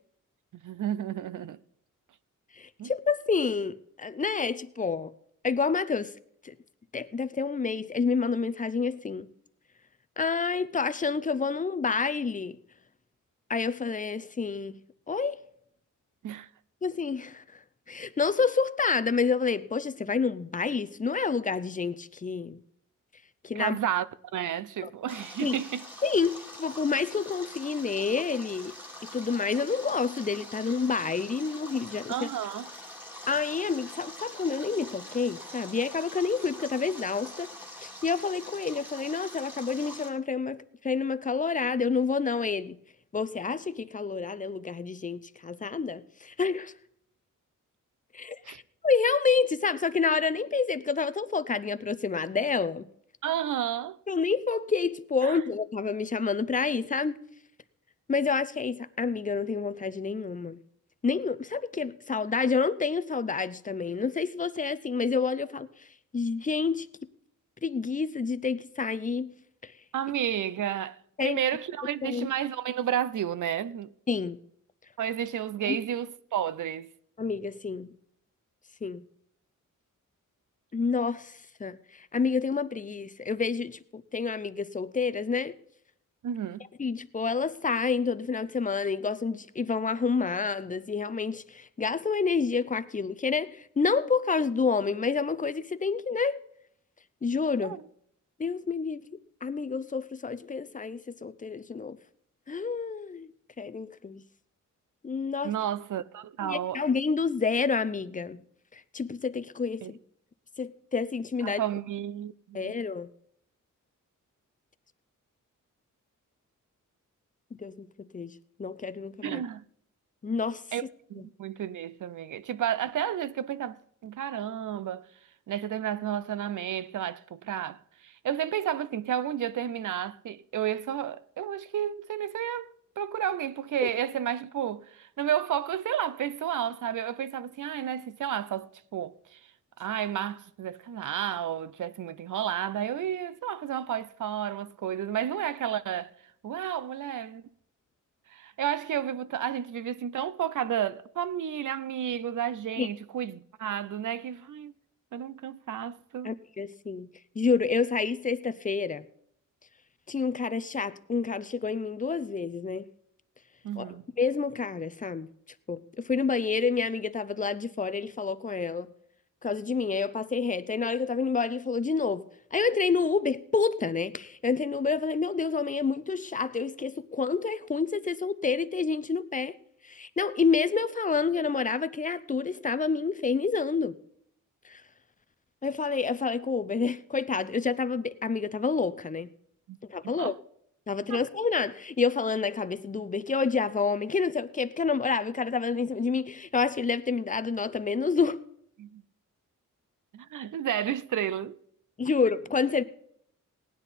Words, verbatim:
Tipo assim, né? Tipo, é igual o Matheus. t- te- Deve ter um mês. Ele me mandou mensagem assim. Ai, tô achando que eu vou num baile. Aí eu falei assim, oi? Tipo assim, não sou surtada, mas eu falei, poxa, você vai num baile? Isso não é lugar de gente que, que namora. Casado, né? Tipo. Sim, sim. Tipo, por mais que eu confie nele e tudo mais, eu não gosto dele estar num baile no Rio de Janeiro. Aham. Aí, amigo, sabe, sabe quando eu nem me toquei, sabe? E aí acabou que eu nem fui, porque eu tava exausta. E eu falei com ele, eu falei, nossa, ela acabou de me chamar pra ir, uma, pra ir numa calorada, eu não vou não, ele. Você acha que calorada é lugar de gente casada? Realmente, sabe? Só que na hora eu nem pensei, porque eu tava tão focada em aproximar dela, Aham. que eu nem foquei, tipo, onde ela tava me chamando pra ir, sabe? Mas eu acho que é isso, amiga, eu não tenho vontade nenhuma. Nenhuma. Sabe que saudade? Eu não tenho saudade também. Não sei se você é assim, mas eu olho e eu falo, gente, que preguiça de ter que sair. Amiga, É, primeiro que não existe mais homem no Brasil, né? sim, Só existem os gays e os podres. amiga, sim, sim. Nossa, amiga, eu tenho uma preguiça. Eu vejo, tipo, tenho amigas solteiras, né? Uhum. Assim, tipo, elas saem todo final de semana e gostam de, e vão arrumadas e realmente gastam energia com aquilo. Querer, não por causa do homem, mas é uma coisa que você tem que, né? Juro. Deus me livre. Amiga, eu sofro só de pensar em ser solteira de novo. Credo em cruz. Nossa, Nossa, e é total. alguém do zero, amiga. Tipo, você tem que conhecer. Você ter essa A intimidade do família. zero. Deus me proteja. Não quero nunca mais. Eu Nossa. penso muito nisso, amiga. Tipo, a- até às vezes que eu pensava assim, caramba, né, se eu terminasse um relacionamento, sei lá, tipo, pra. Eu sempre pensava assim, se algum dia eu terminasse, eu ia só. Eu acho que não sei nem se eu ia procurar alguém, porque ia ser mais, tipo, no meu foco, sei lá, pessoal, sabe? Eu, eu pensava assim, ai, né, se, sei lá, só, tipo, ai, Marcos quisesse casar, ou tivesse muito enrolada, aí eu ia, sei lá, fazer uma pós fora, umas coisas, mas não é aquela. Uau, mulher, eu acho que eu vivo, t- a gente vive assim tão focada, família, amigos, a gente, cuidado, né? Que vai, vai dar um cansaço. Amiga, assim, juro, eu saí sexta-feira, tinha um cara chato, um cara chegou em mim duas vezes, né? Ó, Uhum. mesmo cara, sabe? Tipo, eu fui no banheiro e minha amiga tava do lado de fora, ele falou com ela, por causa de mim, aí eu passei reto, aí na hora que eu tava indo embora ele falou de novo. Aí eu entrei no Uber, puta, né? Eu entrei no Uber e falei, meu Deus, o homem é muito chato, eu esqueço o quanto é ruim você ser solteira e ter gente no pé. Não, e mesmo eu falando que eu namorava, a criatura estava me infernizando. Aí eu falei, eu falei com o Uber, né? Coitado, eu já tava, be- amiga, eu tava louca, né? Eu tava louca. Tava transtornada. E eu falando na cabeça do Uber que eu odiava homem, que não sei o quê, porque eu namorava, e o cara tava dando em cima de mim. Eu acho que ele deve ter me dado nota menos um. Zero estrelas. Juro. Quando você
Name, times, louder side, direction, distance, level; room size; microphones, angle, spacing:
voice 1, 0.5-1.6 2.8-2.9 16.2-16.5 23.6-25.8 32.1-32.7 48.4-48.6 53.2-54.0 55.2-55.4 69.9-73.9 75.0-76.9 86.2-86.6 97.6-97.8 105.4-106.8 109.8-109.9 111.4-112.7 119.2-119.6 120.7-120.8 121.1-125.0 125.5-139.4 139.8-146.1 146.4-147.4 148.3-154.7 155.1-156.3 163.6-164.0 189.7-189.8 190.2-190.3 191.1-191.2 198.8-199.0 200.1-201.6, right 10 dB, 70° right, 0.6 m, -31 dB
voice 2, 2.5-5.1 5.4-6.1 6.4-6.5 6.9-9.3 10.2-12.6 13.5-14.8 15.1-15.4 16.8-17.6 17.9-22.6 23.4-23.8 24.8-24.9 25.4-25.6 26.0-28.7 29.0-32.3 33.3-37.5 37.8-42.8 43.1-46.7 48.1-52.9 54.1-57.2 58.1-60.6 61.0-65.7 66.1-66.9 67.6-69.3 69.6-69.7 71.2-71.4 72.0-72.3 74.1-74.4 75.7-75.8 77.2-77.9 78.8-79.0 80.7-85.5 86.8-96.4 97.2-97.8 98.4-99.1 99.4-102.0 102.5-103.3 103.6-104.2 105.0-105.5 106.4-108.4 108.7-110.0 110.6-111.6 112.5-113.1 117.5-119.4 120.2-120.6 121.2-121.3 133.8-133.9 152.8-152.9 156.2-157.1 157.4-159.0 160.1-162.9 163.8-165.3 165.7-168.9 169.4-172.2 172.5-179.6 179.8-184.0 184.6-184.8 185.6-189.3 189.9-190.3 190.9-198.4 202.0-202.8, left 5 dB, 25° left, 0.5 m, -28 dB
Stream, 25.1-40.1, left 1 dB, 5° right, 2.3 m, -44 dB
18.0 x 9.8 x 4.2 m
wide cardioid pair, 120°, 32 cm